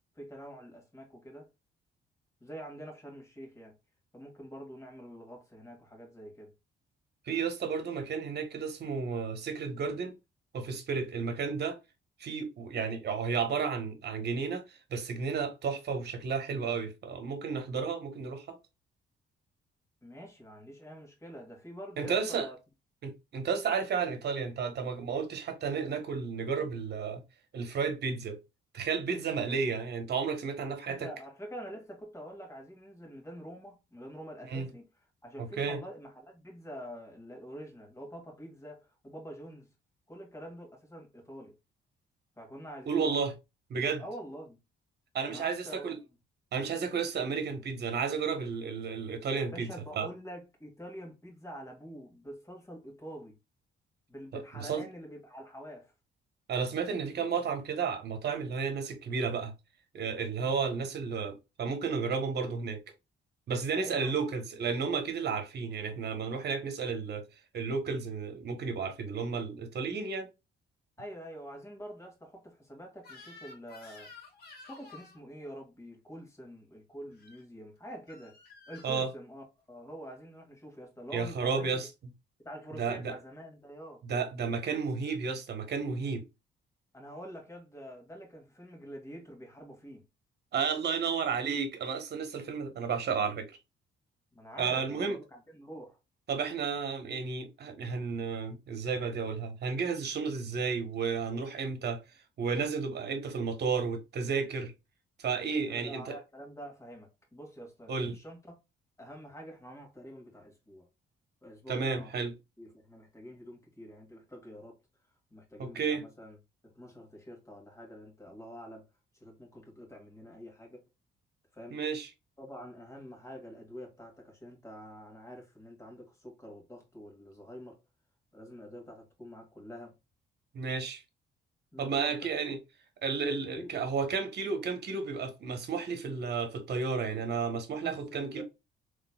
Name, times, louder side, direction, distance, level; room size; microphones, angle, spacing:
voice 1, 0.2-1.5 2.4-3.7 4.1-6.5 20.0-22.6 30.6-34.9 35.2-39.7 40.1-41.5 42.4-43.2 44.0-44.6 45.3-46.1 49.3-53.3 54.1-55.9 60.4-60.6 63.8-64.1 71.0-74.1 74.7-78.4 78.7-81.9 82.4-84.0 86.9-90.0 94.3-96.0 105.5-108.6 109.0-110.9 111.4-112.3 112.6-114.8 115.3-116.4 116.6-118.9 119.2-120.8 121.5-121.8 122.4-127.8 128.3-129.9 131.7-132.2 133.5-133.7 137.7-138.4, equal, 15° left, 2.0 m, -46 dB
voice 2, 7.3-10.1 10.5-11.8 12.2-18.6 22.0-22.5 23.0-27.2 27.5-28.4 28.7-31.1 34.5-34.7 35.4-35.8 42.9-43.3 43.7-44.0 45.1-46.0 46.5-49.7 50.0-50.1 54.3-54.8 56.5-59.5 59.9-62.8 63.5-67.3 67.5-70.3 78.8-79.1 81.1-81.9 82.8-83.1 84.0-86.2 90.5-93.5 94.6-95.2 96.3-102.0 102.4-104.7 105.2-106.2 107.9-108.2 111.7-112.3 115.6-116.0 121.7-122.1 130.5-131.0 131.8-132.6 133.0-138.4, right 5 dB, 55° right, 1.2 m, -32 dB
Crying sobbing / Screech, 73.0-75.2 77.1-77.4 78.1-79.1, left 4 dB, 50° left, 1.7 m, -52 dB
3.8 x 3.2 x 2.3 m
cardioid pair, 90°, 20 cm